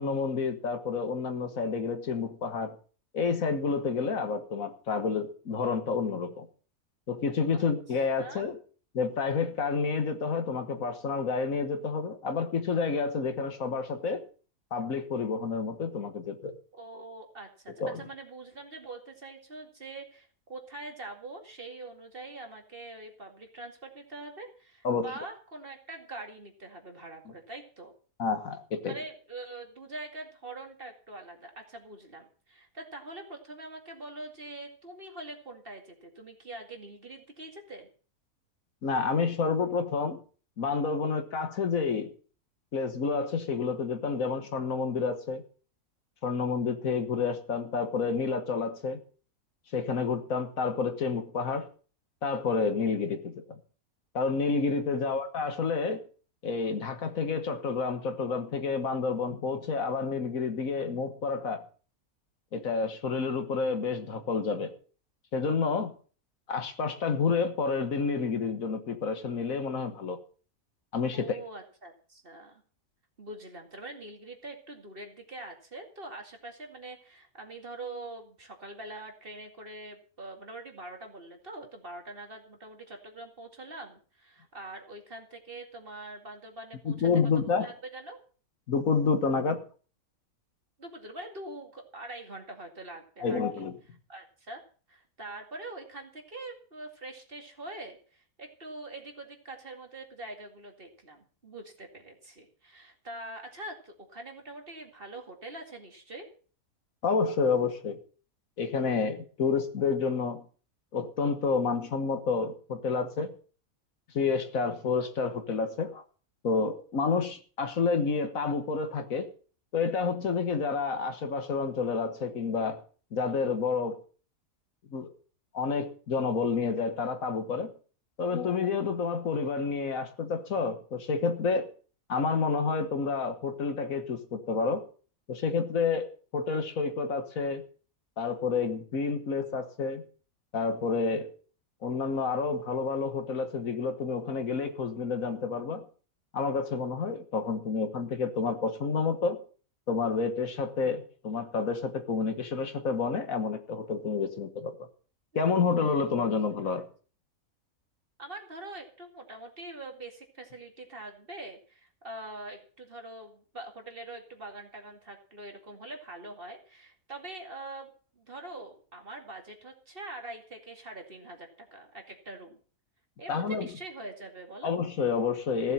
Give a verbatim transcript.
মন্দির, তারপরে অন্যান্য সাইডে গেলে চিম্বুক পাহাড়, এই সাইড গুলোতে গেলে আবার তোমার ট্রাভেলের ধরনটা অন্যরকম। তো কিছু কিছু জায়গায় আছে যে প্রাইভেট কার নিয়ে যেতে হয়, তোমাকে পার্সোনাল গাড়ি নিয়ে যেতে হবে, আবার কিছু জায়গা আছে যেখানে সবার সাথে পাবলিক পরিবহনের মতো তোমাকে যেতে ও আচ্ছা আচ্ছা যেতে আচ্ছা, হবে। মানে বুঝলাম যে বলতে চাইছো যে কোথায় যাব সেই অনুযায়ী আমাকে ওই পাবলিক ট্রান্সপোর্ট নিতে হবে বা অবশ্যই। কোনো একটা গাড়ি নিতে হবে ভাড়া করে, তাই তো? হ্যাঁ হ্যাঁ, এটাই। মানে আহ, দু জায়গার ধরনটা একটু আলাদা, আচ্ছা বুঝলাম। তা তাহলে প্রথমে আমাকে বলো যে তুমি হলে কোনটায় যেতে, তুমি কি আগে নীলগিরির দিকেই যেতে? না, আমি সর্বপ্রথম বান্দরবনের কাছে যেই প্লেস গুলো আছে সেগুলোতে যেতাম, যেমন স্বর্ণ মন্দির আছে, স্বর্ণ মন্দির থেকে ঘুরে আসতাম, তারপরে নীলাচল আছে সেখানে ঘুরতাম, তারপরে চেমুক পাহাড়, তারপরে নীলগিরিতে যেতাম। কারণ নীলগিরিতে যাওয়াটা আসলে এই ঢাকা থেকে চট্টগ্রাম, চট্টগ্রাম থেকে বান্দরবন পৌঁছে আবার নীলগিরির দিকে মুভ করাটা, এটা শরীরের উপরে বেশ ধকল যাবে। সেজন্য আশপাশটা ঘুরে পরের দিন নীলগিরির জন্য প্রিপারেশন নিলেই মনে হয় ভালো। আমি ও সেটাই। আচ্ছা আচ্ছা, বুঝলাম। তার মানে নীলগিরিটা একটু দূরের দিকে আছে তো আশেপাশে, মানে আমি ধরো সকালবেলা ট্রেনে করে আহ, মোটামুটি বারোটা বললে তো তো বারোটা নাগাদ মোটামুটি চট্টগ্রাম পৌঁছালাম। আর ওইখান থেকে তোমার বান্দরবানে দুপুর পৌঁছাতে দুটা, কতক্ষণ লাগবে জানো? দুপুর দুটো নাগাদ। দুপুর দুপুর মানে দু ঘ- আড়াই ঘন্টা হয়তো লাগবে এই ঘন্টা হার্ডলি। লাগবে। আচ্ছা, তারপরে ওইখান থেকে ফ্রেশ ট্রেশ হয়ে একটু এদিক ওদিক কাছের মধ্যে জায়গাগুলো দেখলাম, বুঝতে পেরেছি। তা আচ্ছা, তো ওখানে মোটামুটি ভালো হোটেল আছে নিশ্চয়ই? অবশ্যই অবশ্যই, এখানে টুরিস্টদের জন্য অত্যন্ত মানসম্মত হোটেল আছে, three star four star hotel আছে। তো মানুষ আসলে গিয়ে তাঁবু করে থাকে। তো এটা হচ্ছে দেখি যারা আশেপাশের অঞ্চলের আছে কিংবা যাদের বড় অনেক জনবল নিয়ে যায় তারা তাঁবু করে। তবে তুমি যেহেতু তোমার পরিবার নিয়ে আসতে চাচ্ছ, তো সেক্ষেত্রে আমার মনে হয় তোমরা হোটেলটাকে চুজ করতে পারো। তো সেক্ষেত্রে হোটেল সৈকত আছে, তারপরে গ্রিন প্লেস আছে, তারপরে অন্যান্য আরো ভালো ভালো হোটেল আছে যেগুলো তুমি ওখানে গেলেই খোঁজ নিলে জানতে পারবা। আমার কাছে মনে হয় তখন তুমি ওখান থেকে তোমার পছন্দ মতো, তোমার রেটের সাথে, তোমার তাদের সাথে কমিউনিকেশনের সাথে বনে এমন একটা হোটেল তুমি বেছে নিতে পারবা। কেমন হোটেল হলে তোমার জন্য বুঝতে ভালো হয়? পেরেছি। আমার ধরো একটু মোটামুটি বেসিক ফ্যাসিলিটি থাকবে, আহ, একটু ধরো বা- হোটেলেরও একটু বাগান টাগান থাকলো, এরকম হলে ভালো হয়। তবে আহ, ধরো আমার বাজেট হচ্ছে আড়াই থেকে সাড়ে তিন হাজার টাকা এক একটা রুম, এর মধ্যে তাহলে নিশ্চয়ই হয়ে যাবে বলো? অবশ্যই অবশ্যই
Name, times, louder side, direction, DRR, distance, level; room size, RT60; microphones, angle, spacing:
voice 1, 0.0-2.8 3.1-6.5 7.1-8.6 8.9-14.3 14.7-16.6 17.8-18.0 24.8-25.1 28.2-29.0 38.8-40.2 40.6-42.1 42.7-45.4 46.2-49.0 49.7-51.7 52.2-53.6 54.1-56.0 56.4-61.6 62.5-64.7 65.3-65.9 66.5-70.2 70.9-71.4 86.8-87.7 88.7-89.7 93.2-93.8 107.0-108.0 108.6-110.4 110.9-113.3 114.1-116.0 116.4-119.3 119.7-122.8 123.1-124.0 124.9-125.1 125.5-127.7 128.2-131.7 132.1-134.8 135.3-137.6 138.2-140.0 140.5-141.3 141.8-145.9 146.3-149.4 149.9-154.9 155.4-156.9 173.3-173.7 174.6-175.7, left 5 dB, 65° left, 9 dB, 1.7 m, -29 dB
voice 2, 8.2-8.5 16.7-27.9 28.8-37.9 71.1-72.6 73.2-87.1 87.5-88.2 90.8-93.7 94.1-94.6 94.9-106.3 158.2-167.9 168.2-172.6 173.2-174.7, right 2 dB, 40° right, 3 dB, 2.4 m, -44 dB
15.5 x 7.1 x 7.4 m, 0.40 s
omnidirectional pair, 1.5 m